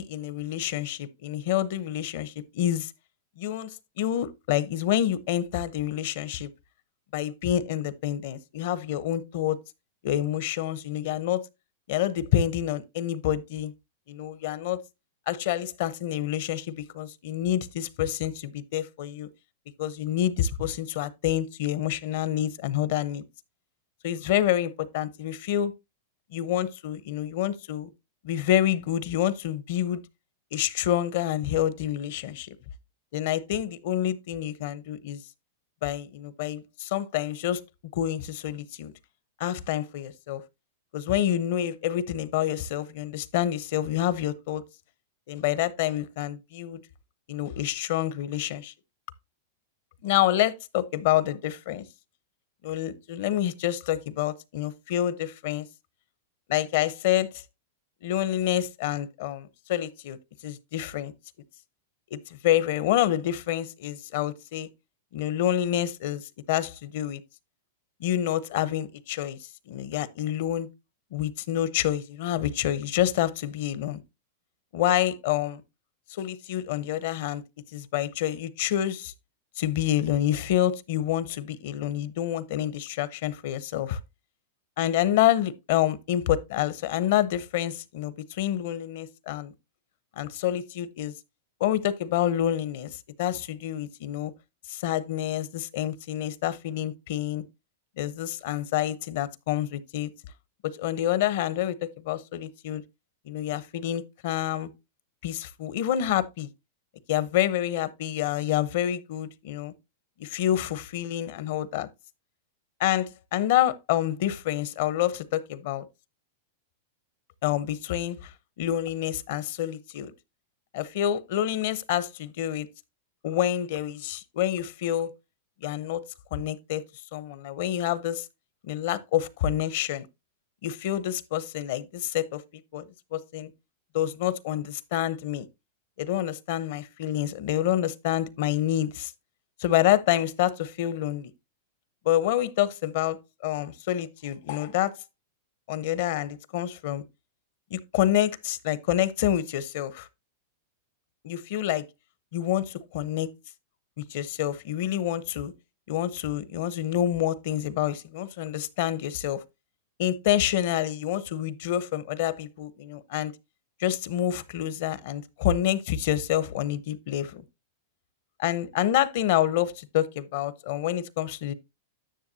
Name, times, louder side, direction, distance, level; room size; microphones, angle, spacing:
voice 1, 0.0-2.9 3.4-6.5 7.1-9.6 10.0-11.4 11.9-13.7 14.1-14.8 15.3-19.3 19.8-23.2 24.0-25.7 26.3-27.9 28.2-30.0 30.5-32.5 33.1-35.2 35.8-37.6 38.0-38.9 39.4-40.4 40.9-44.6 45.3-46.8 47.3-48.7 50.0-51.8 52.6-55.7 56.5-57.4 58.0-60.2 60.4-61.1 62.1-64.7 65.1-67.2 68.0-70.7 71.1-74.0 74.7-75.6 76.1-77.4 77.7-79.1 79.6-84.0 84.8-89.5 90.2-91.1 91.6-94.3 94.7-97.4 98.0-100.1 100.6-102.8 103.3-104.7 105.2-106.5 107.1-109.7 110.2-111.9 112.8-115.9 117.4-120.1 120.7-122.7 123.2-125.1 125.6-126.0 126.3-126.8 127.1-128.2 128.6-130.1 130.6-132.4 132.7-133.5 133.9-135.5 136.0-139.1 139.6-141.3 142.0-143.2 143.4-144.9 145.7-147.0 147.7-150.1 151.2-151.8 152.3-153.3 154.1-155.5 155.9-159.4 160.0-163.3 163.8-167.4 168.4-171.5, left 12 dB, 60° left, 0.8 m, -27 dB
10.0 x 6.6 x 2.7 m
hypercardioid pair, 135°, 0 cm